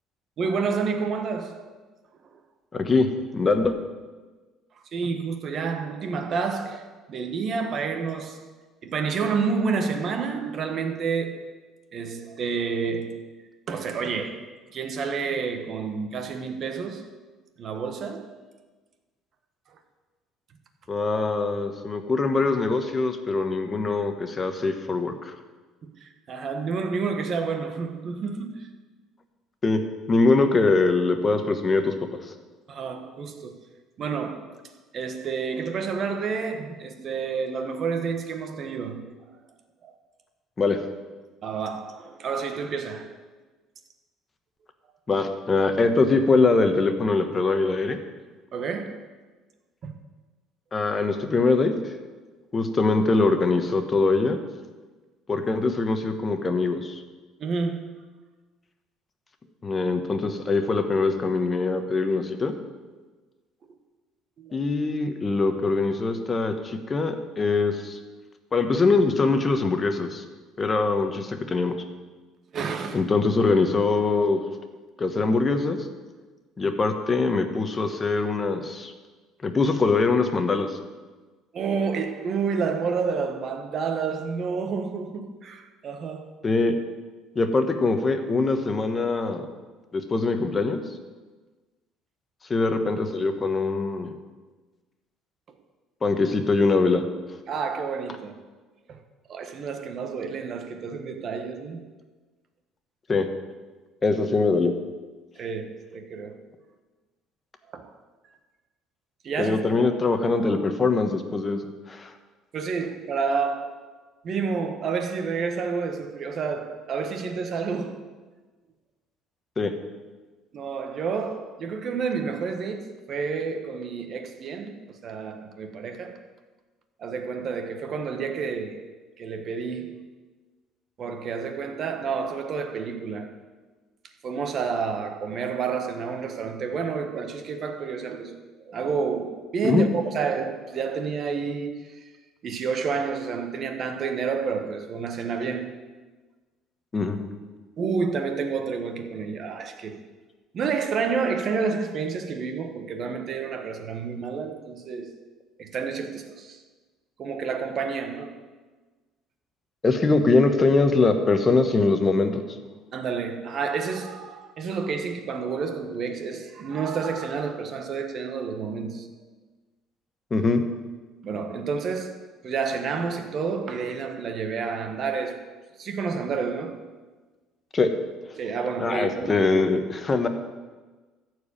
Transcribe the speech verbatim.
Muy buenas, Dani, ¿cómo andas? Aquí, dando. Sí, justo ya, última task del día para irnos y para iniciar una muy buena semana. Realmente, este, o sea, oye, ¿quién sale con casi mil pesos en la bolsa? Ah, se me ocurren varios negocios, pero ninguno que sea safe for work. Ajá, ninguno, ninguno que sea bueno. Sí, ninguno que le puedas presumir a tus papás. Ajá, justo. Bueno, este, ¿qué te parece hablar de este, las mejores dates que hemos tenido? Vale, Ah, va. Ahora sí, tú empieza. va. Ah, esta sí fue la del teléfono, el emperador y el aire. ¿Ok? Ah, en nuestro primer date, justamente lo organizó todo ella, porque antes habíamos sido como que amigos. Ujú. Eh, Entonces ahí fue la primera vez que me animé a pedirle una cita. Y lo que organizó esta chica es... Para empezar, nos gustaban mucho las hamburguesas. Era un chiste que teníamos. Entonces organizó que hacer hamburguesas y aparte me puso a hacer unas... Me puso a colorear unas mandalas. Uy, uy, la morra de las bandanas, no. Ajá. Sí, y aparte como fue una semana después de mi cumpleaños, sí de repente salió con un panquecito y una vela. Ah, qué bonito. Ay, son las que más duelen, las que te hacen detalles, ¿no? Sí, eso sí me dolió. Sí, te creo. ¿Y ya Pero se terminé trabajando ante la performance después de eso. Pues sí, para mínimo, a ver si regresa algo de sufrir, o sea, a ver si sientes algo. Sí, No, yo, yo creo que una de mis mejores dates fue con mi ex bien, o sea, con mi pareja. Haz de cuenta de que fue cuando el día que, que le pedí, porque haz de cuenta, no, sobre todo de película. Fuimos a comer barras en un restaurante bueno, al Cheesecake Factory, o sea, pues algo bien de poco, o ujú, sea, pues, ya tenía ahí dieciocho años, o sea, no tenía tanto dinero, pero pues fue una cena bien. ujú. Uy, también tengo otra igual que con ella. Ah, es que no la extraño, extraño las experiencias que vivimos porque realmente era una persona muy mala, entonces extraño ciertas cosas. Como que la compañía, ¿no? Es que como que ya no extrañas la persona sino los momentos. Ándale, ajá, eso es, eso es lo que dicen que cuando vuelves con tu ex es, no estás extrañando a las personas, estás extrañando los momentos. Ujú. Bueno, entonces, pues ya cenamos y todo, y de ahí la, la llevé a Andares. Sí conoces Andares, ¿no? Sí. Sí, ah, bueno, Ah, ahí. este... anda.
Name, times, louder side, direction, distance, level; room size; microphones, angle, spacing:
voice 1, 0.4-1.7 4.9-8.4 8.8-11.6 11.9-13.2 13.7-14.4 14.7-17.1 17.6-18.3 25.8-28.7 32.7-33.6 34.0-34.5 34.9-39.0 39.8-39.9 41.4-43.2 48.5-49.1 49.8-49.9 57.4-58.0 63.0-63.1 64.4-64.7 72.5-73.1 81.5-86.3 97.5-98.3 98.9-99.0 99.3-101.8 105.4-106.5 107.7-107.9 109.2-109.9 112.5-113.8 114.2-118.1 120.5-126.2 127.0-128.8 129.2-130.0 131.0-133.3 134.2-138.4 138.6-142.1 142.4-145.7 147.8-150.0 150.5-155.1 155.6-156.6 157.2-158.4 162.9-169.1 171.2-172.2 172.4-175.4 175.8-176.8 178.4-179.5, right 5 dB, 45° right, 1.3 m, -29 dB
voice 2, 2.7-3.7 20.9-25.3 29.6-29.8 30.1-32.1 40.6-40.8 45.1-48.0 50.7-51.7 52.5-54.4 55.3-57.0 59.6-62.5 64.5-68.0 68.5-70.2 70.6-71.7 72.9-74.4 75.0-75.8 76.6-78.9 79.4-80.8 86.4-86.7 87.3-89.4 89.9-90.8 92.5-94.1 96.0-97.0 103.1-103.3 104.0-104.7 109.4-111.6 111.9-112.1 119.6-119.7 139.6-139.9 146.9-147.2 159.8-162.4 170.3-170.6 177.7-177.9 178.8-180.3, left 3 dB, 25° left, 1.2 m, -23 dB
14.5 x 4.8 x 8.6 m
cardioid pair, 125°, 0 cm